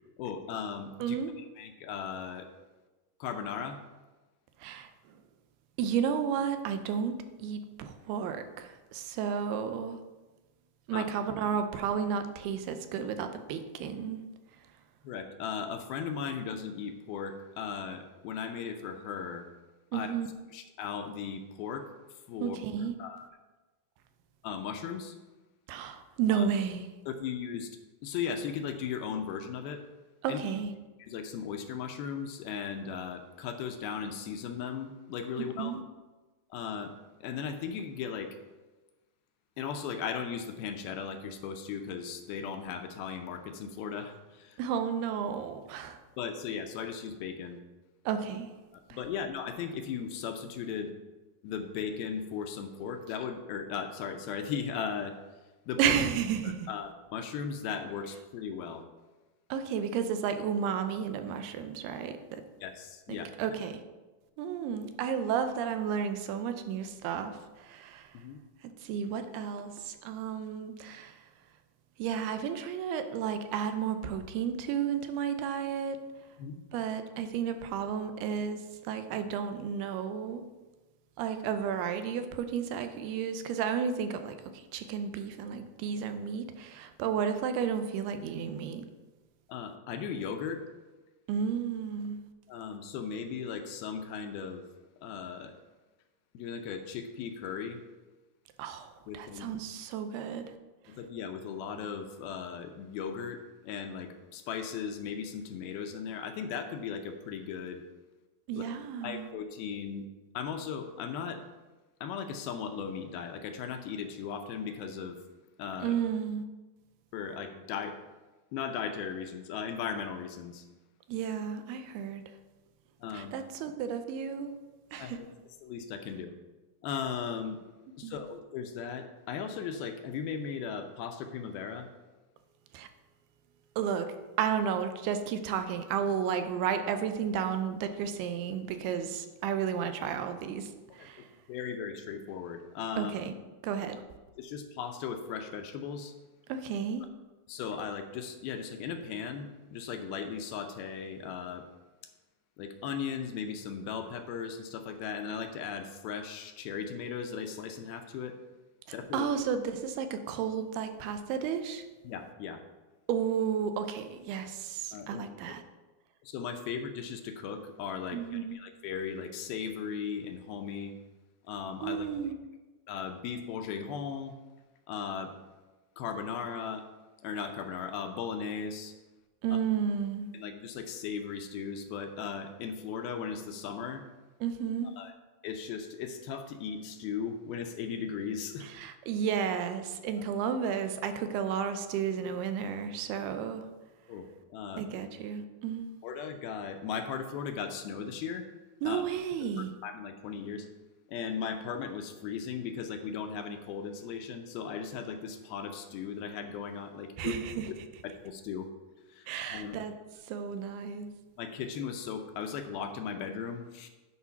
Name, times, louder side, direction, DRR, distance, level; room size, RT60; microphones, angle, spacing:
voice 1, 0.2-2.5 3.2-3.8 10.9-11.0 15.0-19.5 19.9-20.1 20.5-21.9 22.3-22.6 23.0-23.3 24.4-25.2 26.3-26.4 27.1-27.7 28.0-29.8 30.3-30.4 31.0-35.7 36.5-36.9 37.2-38.4 39.6-44.6 46.2-47.6 48.9-50.9 51.4-55.1 55.7-55.8 56.4-58.8 62.6-63.3 68.1-68.4 76.4-76.6 89.5-90.6 92.5-94.7 95.0-95.5 96.3-97.8 99.1-99.6 100.9-107.8 108.6-108.7 109.0-110.1 110.3-111.4 112.0-115.2 115.6-115.9 117.1-118.0 118.5-120.7 123.0-123.3 125.0-125.3 125.6-126.3 126.8-127.6 128.0-131.9 140.9-141.1 141.5-143.1 144.4-146.1 147.5-151.7 152.6-158.4 158.9-159.3 162.0-162.6 164.9-165.6 166.2-170.9 171.5-172.3 172.9-174.3 174.9-175.3 176.0-176.9 177.2-179.0 179.5-179.6 180.3-184.0 185.0-185.1 185.4-188.7 194.1-194.8 196.0-198.5 198.9-199.1 199.4-200.7 201.1-207.7 208.0-208.7 209.1-209.8 211.4-213.9, left 7 dB, 80° left, 7 dB, 2.4 m, -37 dB
voice 2, 1.0-1.3 4.6-4.9 5.8-7.1 7.4-10.0 10.9-14.2 19.9-20.3 22.4-23.0 25.7-26.9 30.2-30.7 35.6-35.8 44.6-46.0 48.1-48.5 48.9-49.0 55.8-56.7 59.5-62.4 63.1-63.8 64.4-68.1 68.6-71.2 72.0-76.0 76.7-80.4 81.2-88.9 91.3-92.2 98.6-100.4 108.5-109.3 115.8-116.4 121.1-122.2 123.1-124.6 124.9-125.2 128.0-128.2 132.7-132.9 133.8-141.3 143.0-143.4 143.6-144.0 146.5-147.1 159.1-161.8 163.1-165.6 168.1-168.6 171.8-172.4 179.4-180.3 184.4-184.9 188.6-193.7 194.8-195.9 198.8-199.7 207.2-207.7 209.3-209.9 210.2-211.1, right 7 dB, 85° right, 8 dB, 2.6 m, -32 dB
9.7 x 4.8 x 5.7 m, 1.2 s
omnidirectional pair, 4.5 m